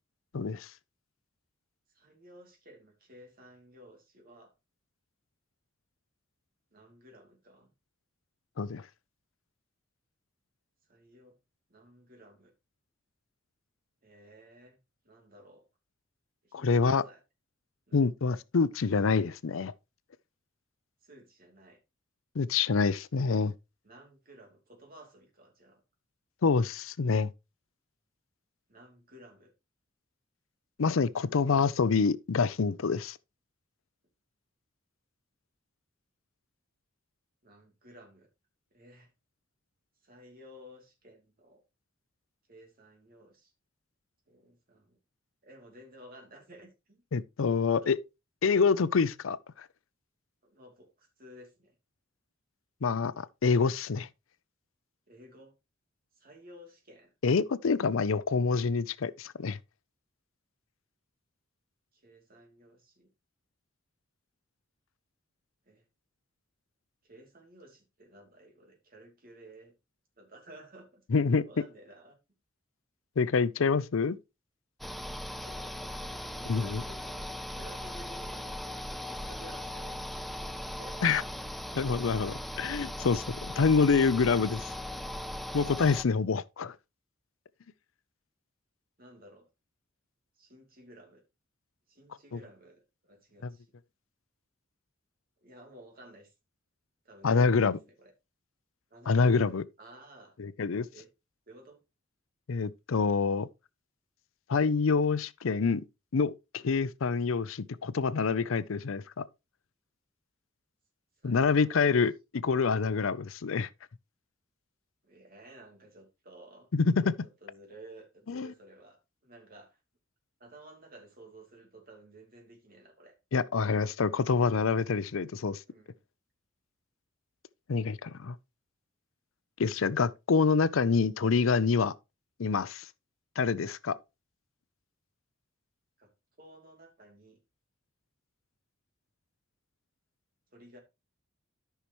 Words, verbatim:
そうです。産業試験の計算用紙は何グラムか。そうです。採用何グラム。えー、なんだろう。これはヒントは数値じゃないですね。数値じゃない。数値じゃないですね。何グラム、言葉遊びか、じゃあ。そうっすね。何グラム。まさに言葉遊びがヒントです。何グラム。えー、採用試験の計算用紙。計算。え、もう全然わかんない。えっと、え、英語得意ですか？まあ、ぼ普通ですね。まあ、英語っすね。英語採用試験英語というか、まあ、横文字に近いですかね。計算用紙。え、計算用紙ってなんだ英語でキャルキュレーなんだわかんねえな。正解いっちゃいます？うんなるほど、なるほど。そうそう。単語で言うグラムです。もう答えですね、ほぼ。なんだろう。シンチグラム。シンチグラムは違うし。いや、もうわかんないです。多分アナグラム。ですね、これ。アナグラム。ああ。正解です。え、どういうこと？えーっと、採用試験の計算用紙って言葉並び替えてるじゃないですか。並び替えるイコールアナグラムですね。えー、なんかちょっと、ちょっとずる、ずるそれは。なんか、頭の中で想像すると多分全然できねえな、これ。いや、わかりました。言葉並べたりしないとそうっすね。うん、何がいいかな。ゲスじゃあ、学校の中に鳥がに羽います。誰ですか？学校の中に鳥が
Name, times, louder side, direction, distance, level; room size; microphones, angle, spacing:
voice 1, 0.3-0.7 8.6-8.8 16.5-17.0 17.9-19.7 22.4-23.5 26.4-27.3 30.8-33.2 47.1-48.0 48.4-49.4 52.8-54.1 57.2-59.6 71.1-71.4 73.2-74.2 76.5-76.8 81.0-81.2 81.7-84.7 85.5-86.7 92.3-92.4 93.4-93.5 97.2-97.8 99.1-99.6 100.4-100.9 102.5-103.5 104.5-105.8 106.1-109.3 111.2-113.7 116.7-117.1 118.3-118.5 123.3-125.6 127.7-128.4 129.6-131.9 132.4-132.9 133.4-134.0, left 5 dB, 80° left, 0.5 m, -26 dB
voice 2, 1.9-4.5 6.7-7.7 10.9-11.4 11.7-12.5 14.0-14.8 15.0-15.7 16.4-17.2 17.9-18.1 21.0-21.8 23.8-25.8 28.7-29.5 31.2-31.7 37.4-38.3 38.7-39.1 40.0-41.6 42.5-43.5 44.3-45.0 45.4-47.0 47.8-48.0 50.4-51.7 55.1-55.5 56.1-57.1 61.9-63.1 65.7-65.8 67.0-69.7 70.2-71.0 71.4-72.2 75.4-81.3 89.0-89.5 90.4-91.2 91.9-93.7 95.4-96.3 97.0-98.1 98.9-100.4 100.9-101.1 101.5-101.8 106.6-106.9 111.2-111.9 115.0-116.7 117.4-119.8 120.4-123.2 125.7-126.0 136.0-136.1 136.4-137.4 140.5-140.8, right 1 dB, 45° right, 2.8 m, -54 dB
sound 1, 74.8-86.0, left 1 dB, ahead, 0.5 m, -39 dB
13.5 x 5.7 x 3.0 m
head